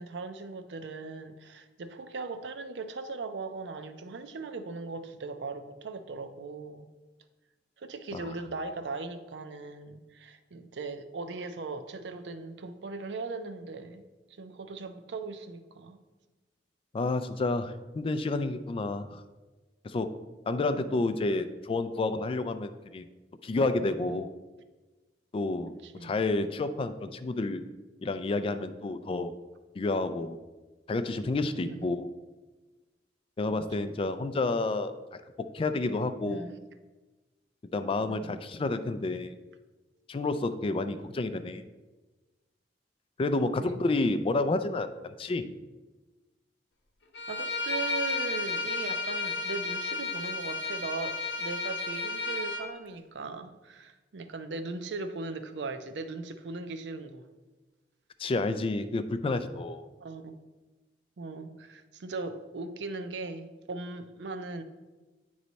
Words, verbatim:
다른 친구들은 이제 포기하고 다른 길 찾으라고 하거나 아니면 좀 한심하게 보는 것 같아서 내가 말을 못 하겠더라고. 솔직히 이제 우리도 아, 나이가 나이니까는 이제 어디에서 제대로 된 돈벌이를 해야 되는데 지금 그것도 잘 못하고 있으니까. 아, 진짜 힘든 시간이겠구나. 계속 남들한테 또 이제 조언 구하거나 하려고 하면 괜히 또 비교하게 되고 또 그치. 잘 취업한 그런 친구들이랑 이야기하면 또 더 비교하고 자격지심 생길 수도 있고 내가 봤을 때 진짜 혼자 잘 극복해야 되기도 하고 음, 일단 마음을 잘 추스려야 될 텐데 친구로서 그게 많이 걱정이 되네. 그래도 뭐 가족들이 뭐라고 하지는 않- 않지? 가족들이 약간 내 눈치를 보는 것 같아. 나, 내가 제일 힘든 사람이니까. 약간 내 눈치를 보는데 그거 알지? 내 눈치 보는 게 싫은 거. 그치, 알지. 그 불편하지, 너. 어, 어. 진짜 웃기는 게 엄마는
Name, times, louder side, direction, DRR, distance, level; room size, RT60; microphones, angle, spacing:
voice 1, 0.0-6.9 7.8-14.0 14.4-16.0 20.8-21.1 24.1-24.2 25.8-26.2 31.6-32.0 33.5-33.6 36.2-36.6 38.1-38.4 43.6-43.8 47.3-57.3 60.0-60.4 61.2-64.6, right 3 dB, 80° right, 9 dB, 0.5 m, -39 dB
voice 2, 16.9-19.2 19.8-20.2 20.5-23.0 23.4-24.3 25.3-25.7 26.0-27.6 28.0-29.3 29.8-30.4 30.9-32.1 33.4-34.9 35.4-36.5 37.7-39.3 40.1-41.6 43.2-45.5 58.2-59.8, left 2 dB, 30° left, 10 dB, 0.3 m, -30 dB
Bowed string instrument, 47.1-52.6, left 3 dB, 75° left, 0.7 m, -32 dB
9.0 x 3.2 x 4.0 m, 1.2 s
head